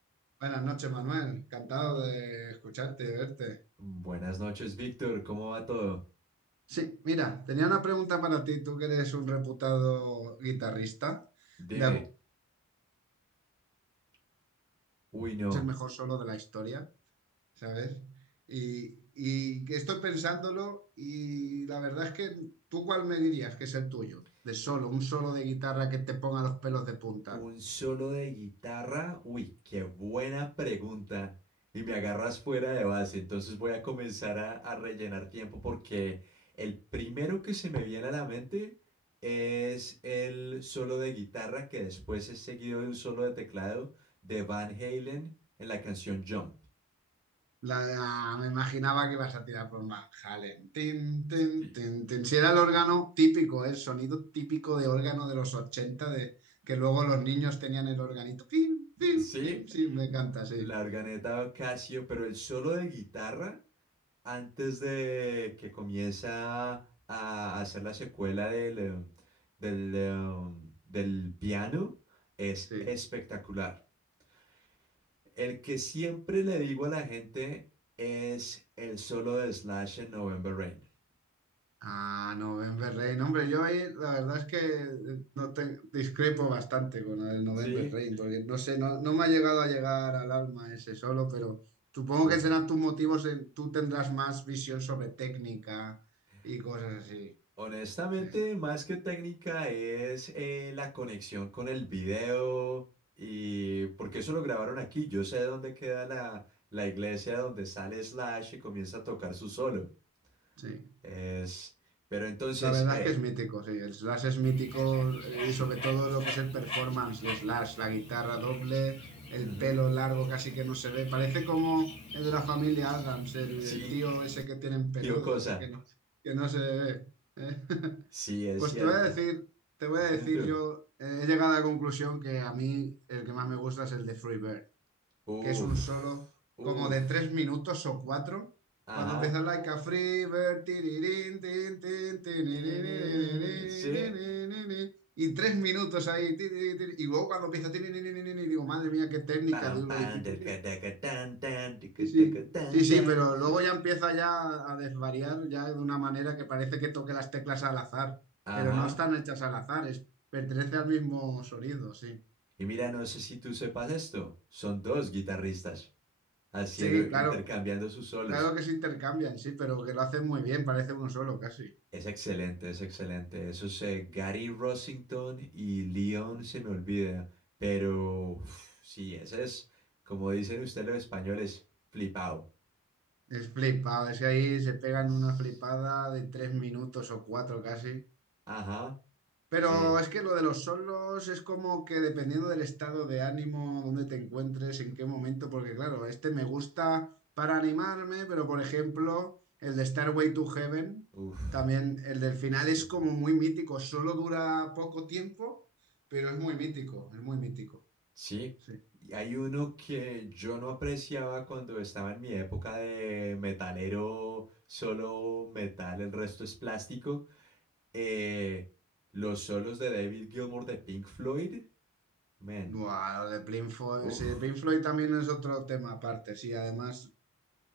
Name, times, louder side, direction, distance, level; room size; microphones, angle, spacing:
voice 1, 0.4-3.6 6.7-11.2 11.7-12.0 15.5-16.9 17.6-18.1 18.5-27.4 47.6-56.3 56.7-60.7 72.7-72.9 81.8-91.6 91.9-96.0 96.4-97.3 98.2-98.3 110.6-110.9 112.6-119.0 119.3-125.8 126.2-127.0 127.4-128.0 128.6-129.4 129.8-134.6 135.4-136.2 136.6-138.5 138.9-144.9 145.2-150.6 152.0-152.4 152.7-158.2 158.5-160.0 160.3-162.2 166.8-167.4 168.3-171.7 183.3-188.0 189.5-199.3 199.6-201.0 201.5-205.6 206.1-207.7 208.7-208.8 222.7-227.1, right 4 dB, 75° right, 0.3 m, -32 dB
voice 2, 3.8-6.0 11.6-12.0 15.1-15.6 27.3-31.3 31.7-38.7 39.2-43.9 44.2-45.3 45.6-46.5 51.6-51.7 59.2-59.6 60.6-63.6 64.2-66.8 67.1-69.1 69.6-71.9 72.4-73.8 75.4-77.6 78.0-80.8 87.6-87.9 92.2-92.4 96.3-96.4 97.6-102.8 103.2-106.4 106.7-109.9 111.0-111.7 112.1-113.1 115.4-115.7 119.4-119.8 123.6-124.0 125.0-125.6 128.1-128.9 130.1-130.5 135.3-136.0 136.6-136.9 138.9-139.3 142.5-144.1 149.5-153.2 158.5-159.0 162.6-165.9 166.5-168.5 171.9-177.2 177.6-179.6 180.1-181.6 181.9-182.4 185.1-185.2 188.5-188.9 189.7-189.9 201.2-201.6 208.2-208.5 209.0-214.4 214.7-217.2 217.9-218.6 219.1-221.6 222.4-222.8 224.0-224.4, right 2 dB, 15° right, 0.9 m, -36 dB
Bird, 114.4-124.4, left 2 dB, 25° left, 0.5 m, -44 dB
3.1 x 2.5 x 2.4 m
head